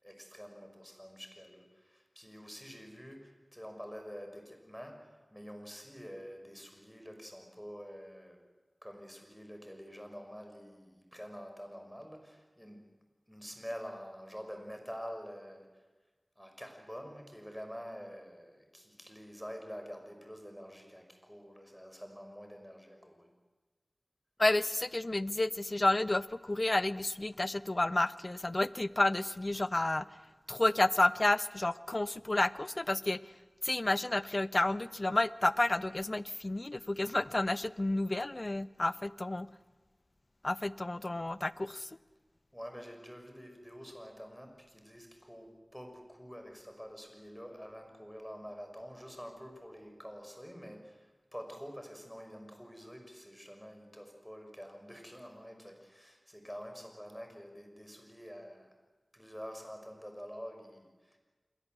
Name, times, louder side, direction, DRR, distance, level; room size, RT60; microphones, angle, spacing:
voice 1, 0.0-8.4 8.8-15.8 16.4-23.3 42.5-58.8 59.1-61.2, equal, ahead, 4 dB, 6.5 m, -47 dB
voice 2, 24.4-30.1 30.5-33.2 33.6-39.5 40.4-41.9, left 2 dB, 45° left, 15 dB, 0.9 m, -30 dB
27.5 x 22.0 x 8.2 m, 1.3 s
wide cardioid pair, 40°, 0 cm